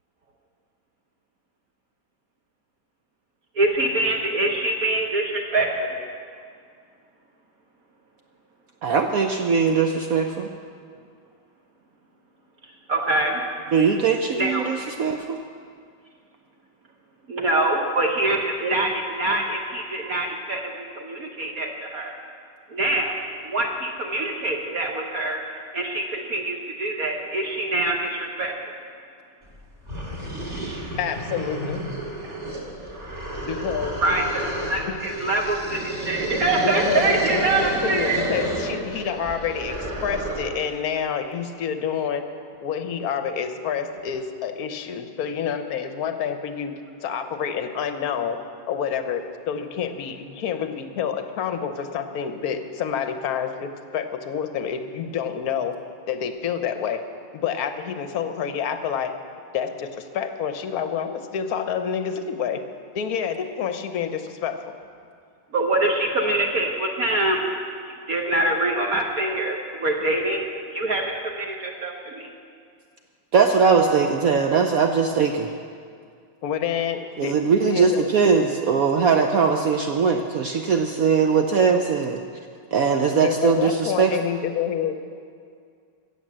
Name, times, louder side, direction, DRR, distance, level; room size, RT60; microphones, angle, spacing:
voice 1, 3.5-5.9 12.9-13.4 14.3-14.8 17.3-22.1 22.7-23.1 23.4-25.4 25.7-28.5 32.2-32.3 34.0-38.2 65.5-67.4 68.1-70.4 70.7-72.3, right 2 dB, 50° right, 1 dB, 1.4 m, -24 dB
voice 2, 8.8-10.5 13.7-15.4 73.3-75.5 77.2-82.2 82.7-84.2, right 5 dB, 75° right, 4 dB, 0.8 m, -20 dB
sound 1, 29.5-29.6 29.9-40.7, right 1 dB, 20° right, 1.7 m, -30 dB
voice 3, 31.0-31.8 33.4-33.9 34.8-35.0 36.6-37.5 37.8-42.2 42.6-46.7 47.0-48.4 48.7-55.8 56.1-57.0 57.3-59.2 59.5-62.6 62.9-64.6 73.9-74.0 76.4-78.1 83.2-84.9, left 7 dB, 60° left, 8 dB, 1.1 m, -28 dB
16.0 x 7.2 x 7.5 m, 2.2 s
omnidirectional pair, 2.2 m